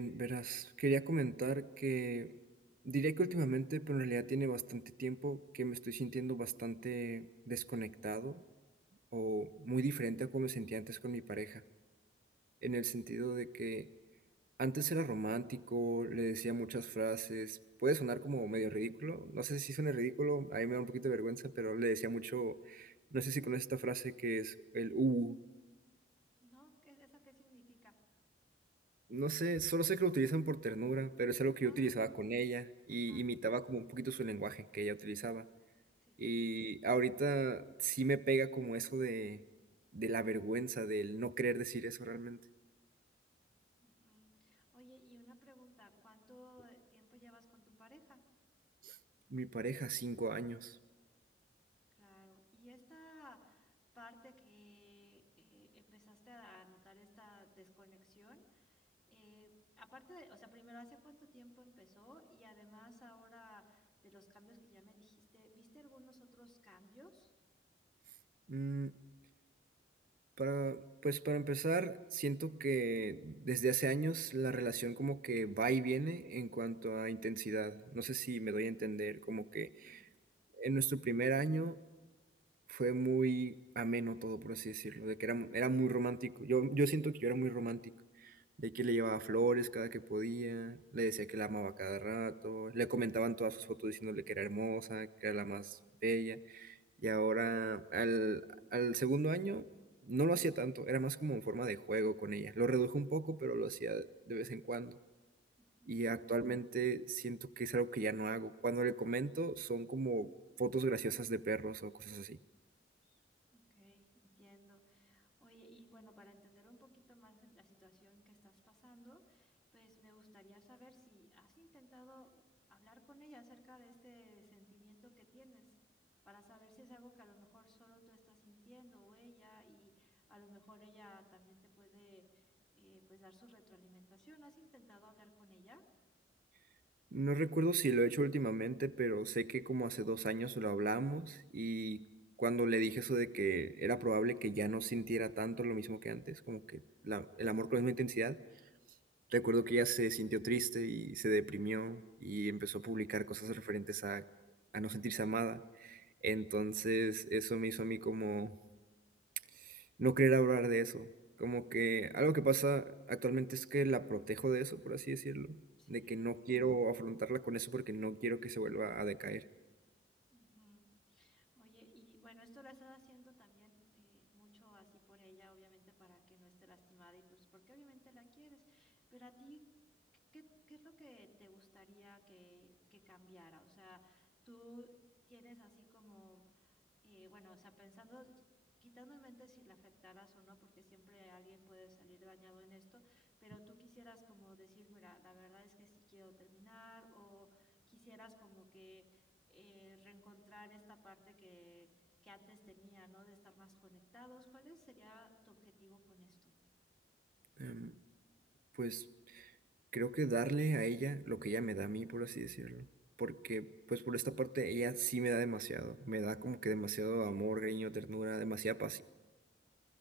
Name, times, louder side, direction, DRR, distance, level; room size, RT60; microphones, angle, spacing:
voice 1, 0.0-2.3 2.8-8.4 9.1-11.6 12.6-13.9 14.6-25.4 29.1-35.5 36.2-39.4 39.9-42.4 48.8-49.0 49.3-50.8 68.5-68.9 70.4-80.0 80.6-81.8 82.7-87.9 88.2-96.8 97.0-98.4 98.7-99.7 100.0-105.0 105.9-110.3 110.6-112.4 137.1-142.1 142.4-148.4 149.3-154.2 154.7-158.5 159.6-161.1 161.4-165.6 165.9-169.4 207.6-207.9 208.8-209.5 209.9-212.9 213.2-219.0, right 3 dB, 50° right, 15 dB, 0.6 m, -36 dB
voice 2, 26.4-27.9 31.6-31.9 32.9-33.3 36.1-36.2 43.8-48.2 52.0-58.8 59.1-59.5 59.8-67.3 79.8-80.1 105.6-106.0 113.0-113.2 113.5-114.1 114.3-122.4 122.7-125.7 126.2-132.4 132.7-135.8 165.8-166.2 170.3-179.6 180.3-180.4 180.7-185.0 185.3-186.7 187.0-188.3 188.8-201.9 202.2-206.5, equal, 5° left, -1 dB, 2.7 m, -60 dB
29.5 x 22.5 x 5.2 m, 1.2 s
head